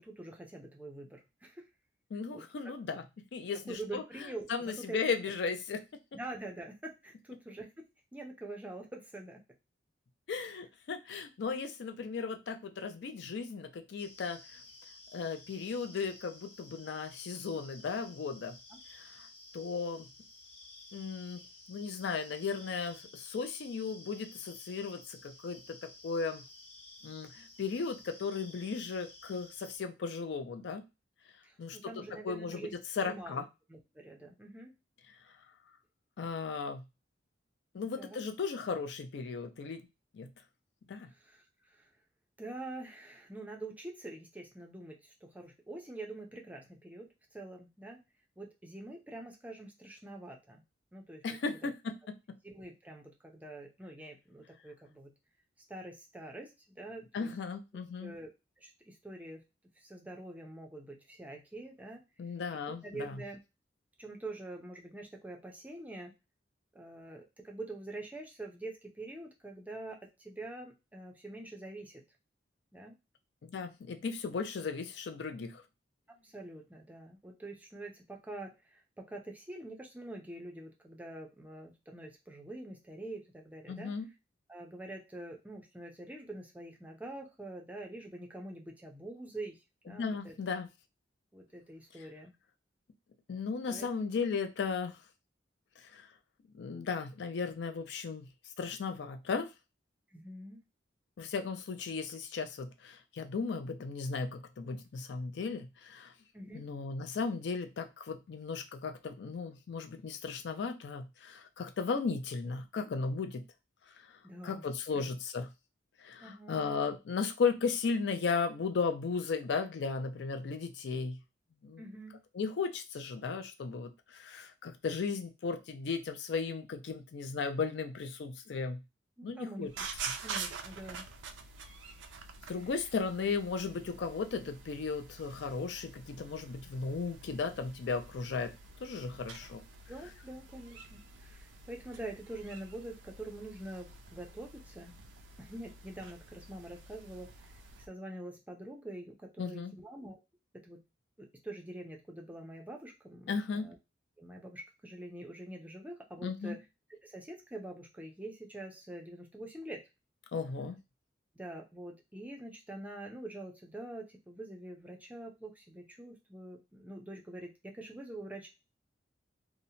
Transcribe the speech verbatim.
Тут уже хотя бы твой выбор. Ну, ну да. Если Такой выбор что, принял, сам на тут себя и обижайся. Да, да, да. Тут уже не на кого жаловаться, да. Ну, а если, например, вот так вот разбить жизнь на какие-то э, периоды, как будто бы на сезоны, да, года, то, м, ну, не знаю, наверное, с осенью будет ассоциироваться какой-то такой м, период, который ближе к совсем пожилому, да? Ну, Ну, там что-то уже, такое, наверное, может быть, от есть туман, сорока. грубо говоря, да. Мгм. А, ну, вот это Так. же тоже хороший период или нет? Да. Да, ну, надо учиться, естественно, думать, что хороший. Осень, я думаю, прекрасный период в целом, да. Вот зимы, прямо скажем, страшновато. Ну, то есть вот когда зимы, прям вот когда, ну, я ну, такой как бы вот старость-старость, да, то есть Ага, мгм. э, значит, истории со здоровьем могут быть всякие, да. И тут, Да, да. наверное, в чем тоже, может быть, знаешь, такое опасение, э, ты как будто возвращаешься в детский период, когда от тебя все меньше зависит, да. Да, и ты все больше зависишь от других. Абсолютно, да. Вот, то есть, что называется, пока, пока ты в силе, мне кажется, многие люди, вот когда э, становятся пожилыми, стареют и так далее, да, Мгм. а, говорят, э, ну, что называется, лишь бы на своих ногах, э, да, лишь бы никому не быть обузой, да, вот Да, это, да. вот эта история. Ну, на Поэт- самом деле это, м, да, наверное, в общем, страшновато. Мгм. Во всяком случае, если сейчас вот я думаю об этом, не знаю, как это будет на самом деле, Мгм. но на самом деле так вот немножко как-то, ну, может быть, не страшновато, а как-то волнительно. Как оно будет? Как Да, вот да. сложится? Ага. А, насколько сильно я буду обузой, да, для, например, для детей? М, Мгм. как не хочется же, да, чтобы вот как-то жизнь портить детям своим каким-то, не знаю, больным присутствием. Ну, Ну, не кому не хочется, хочется. конечно, да. С другой стороны, может быть, у кого-то этот период, э, хороший, какие-то, может быть, внуки, да, там тебя окружают. Тоже же хорошо. Да, да, конечно. Поэтому да, это тоже, наверное, возраст, к которому нужно готовиться. Мне недавно как раз мама рассказывала, созванивалась с подругой, у которой Мгм. мама, это вот из той же деревни, откуда была моя бабушка, м, Ага. а, и моя бабушка, к сожалению, уже нет в живых, а вот э, Мгм. эта соседская бабушка, ей сейчас э, девяносто восемь лет. Ого. Да, вот. И, значит, она, ну, вот жалуется, да, типа, вызови врача, плохо себя чувствую. Ну, дочь говорит, я, конечно, вызову врача,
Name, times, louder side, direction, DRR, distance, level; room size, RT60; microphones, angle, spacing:
voice 1, 0.0-1.7 2.3-2.7 3.7-5.0 5.2-5.3 6.1-7.9 8.1-9.4 10.4-10.6 18.7-18.8 31.4-33.4 33.7-34.7 38.0-38.2 41.1-41.9 42.4-48.0 48.4-50.6 50.9-51.6 52.4-55.1 55.7-57.3 58.0-58.3 58.6-59.4 59.8-62.0 62.8-63.4 64.0-66.1 66.7-72.0 72.7-73.0 76.2-83.9 84.5-89.6 89.8-90.3 91.3-92.3 93.7-93.9 100.1-100.6 106.3-106.6 114.2-114.6 114.9-115.0 116.2-116.7 121.8-122.2 129.2-129.7 130.2-131.1 132.6-132.7 139.9-145.0 145.4-150.2 150.5-150.8 151.2-153.8 154.2-156.6 156.9-159.8 161.3-168.5, right 2 dB, 10° right, 1 dB, 0.4 m, -45 dB
voice 2, 2.1-3.0 3.3-4.0 4.5-5.8 10.3-14.6 15.1-18.5 18.9-19.3 19.5-20.1 20.9-21.4 21.7-26.4 27.0-30.8 31.6-32.7 32.9-33.4 36.2-36.8 37.7-39.8 40.1-40.3 40.9-41.1 51.2-51.9 57.1-58.1 62.2-63.2 73.4-75.6 83.7-84.1 89.9-90.7 93.3-95.0 95.8-96.1 96.5-98.3 98.6-99.5 101.2-106.1 106.5-113.4 114.0-114.1 114.4-115.5 116.0-121.2 121.6-121.8 122.4-128.8 129.2-129.7 132.5-138.5 138.8-139.6 149.4-149.7 153.3-153.7 156.2-156.6 160.3-160.8, left 5 dB, 65° left, 7 dB, 0.4 m, -36 dB
sound 1, 14.0-29.8, left 2 dB, 35° left, 0.7 m, -54 dB
sound 2, 129.7-147.9, right 5 dB, 75° right, 0.4 m, -47 dB
2.8 x 2.1 x 2.7 m, 0.26 s
head